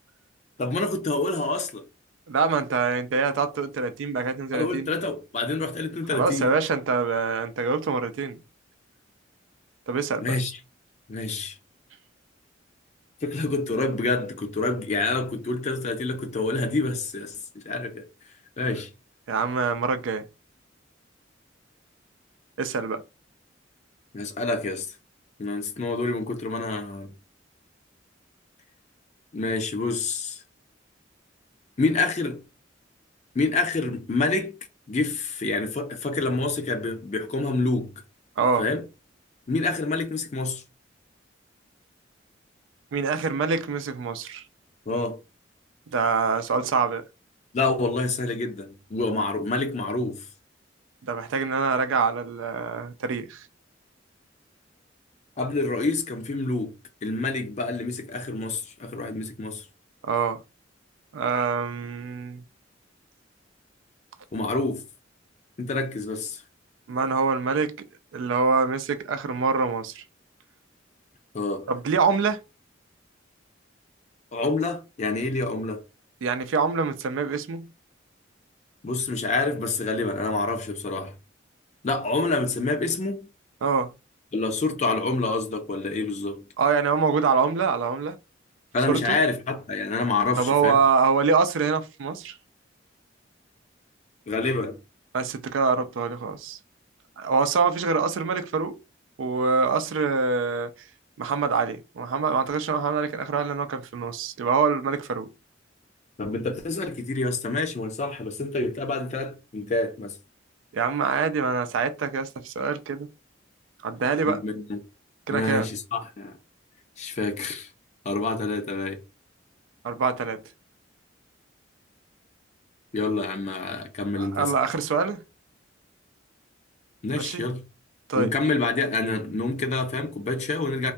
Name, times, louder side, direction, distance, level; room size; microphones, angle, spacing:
voice 1, 0.6-1.9 4.5-6.5 10.2-10.6 11.1-11.6 13.2-17.4 17.6-18.1 18.6-18.9 24.1-24.9 25.4-27.1 29.3-30.4 31.8-32.4 33.3-34.5 34.9-37.9 38.6-38.8 39.5-40.6 44.9-45.2 47.5-50.3 55.4-56.7 57.0-59.6 64.3-64.8 65.6-66.4 71.3-71.7 74.3-75.8 78.8-81.1 81.8-83.3 84.3-86.5 88.7-90.8 94.3-94.8 106.2-110.2 114.2-114.8 115.3-116.4 117.0-117.7 118.0-119.0 122.9-124.5 127.0-127.6 128.1-130.9, left 3 dB, 40° left, 0.4 m, -27 dB
voice 2, 2.3-4.9 6.1-8.4 9.9-10.3 19.3-20.3 22.6-23.0 38.4-38.7 42.9-44.4 45.9-47.0 51.0-53.4 60.0-60.4 61.1-62.4 66.9-67.9 68.1-70.0 71.7-72.4 76.2-77.7 83.6-83.9 86.6-88.2 88.9-89.2 90.4-92.4 95.1-96.6 97.2-98.8 99.2-100.7 101.2-105.3 110.7-113.1 113.8-114.4 115.3-115.7 119.8-120.4 124.2-125.2 127.2-127.5 128.1-128.3, right 5 dB, 90° right, 0.4 m, -25 dB
2.2 x 2.1 x 2.6 m
head